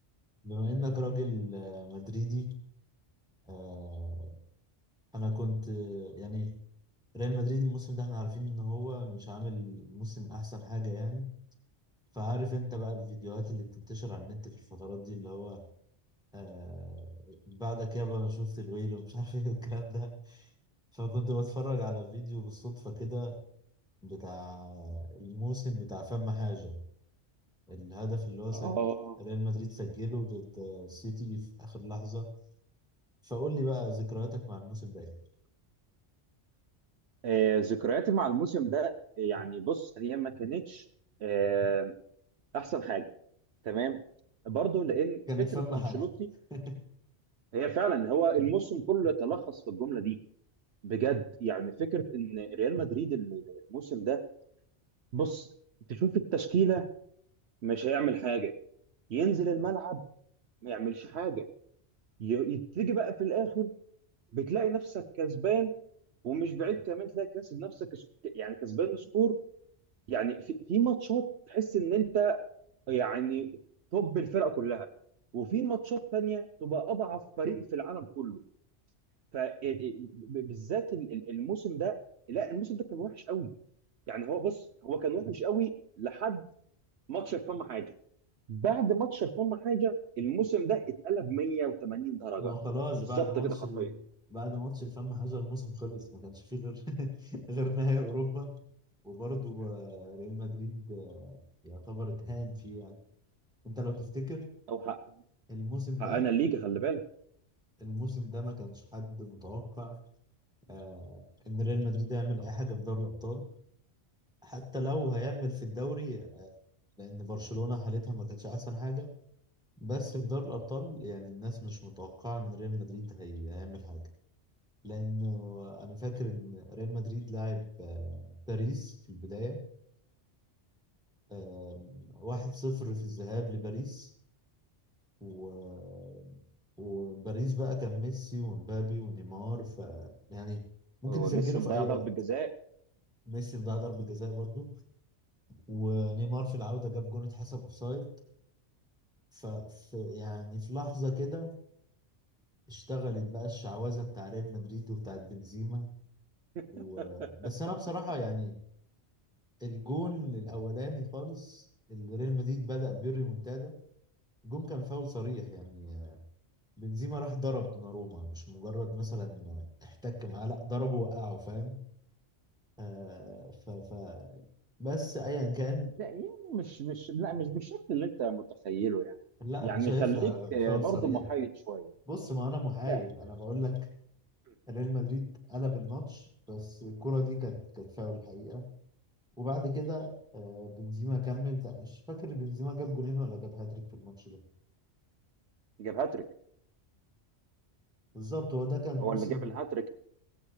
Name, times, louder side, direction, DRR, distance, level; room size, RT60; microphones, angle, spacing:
voice 1, 0.4-2.5 3.5-4.3 5.1-6.5 7.1-11.3 12.1-15.6 16.3-20.5 20.9-23.4 24.0-26.8 27.7-28.8 29.2-32.3 33.2-35.1 45.3-46.1 46.5-46.8 92.4-93.9 94.3-98.6 99.0-103.0 103.6-104.5 105.5-106.3 107.8-110.0 110.7-113.5 114.4-116.5 117.0-119.1 119.8-124.0 124.8-129.6 131.3-134.1 135.2-136.4 136.8-140.7 141.0-142.1 143.3-144.7 145.7-148.1 149.3-151.6 152.7-155.9 156.7-158.6 159.6-163.8 164.4-166.2 166.8-171.8 172.8-174.5 174.8-175.9 179.4-181.3 182.1-183.9 184.7-188.7 189.4-194.4 198.1-199.5, left 1 dB, 5° right, 1 dB, 2.0 m, -36 dB
voice 2, 28.6-29.2 37.2-40.8 41.2-41.9 42.5-43.1 43.6-44.0 44.4-46.1 47.5-50.2 50.8-54.2 55.1-55.5 55.9-56.9 57.6-58.5 59.1-60.0 60.6-61.4 62.2-63.7 64.3-65.7 66.2-69.4 70.1-72.4 72.9-73.5 73.9-74.9 75.3-78.4 79.3-82.0 82.3-83.5 84.1-85.7 86.0-86.4 87.1-87.9 88.5-92.5 93.2-93.9 104.7-105.0 106.0-107.0 141.1-142.5 156.6-156.7 157.0-157.3 176.0-179.1 179.6-181.9 182.9-183.1 195.8-196.3 199.0-199.9, right 7 dB, 70° right, 6 dB, 1.0 m, -31 dB
17.0 x 16.5 x 3.3 m, 0.67 s
omnidirectional pair, 1.2 m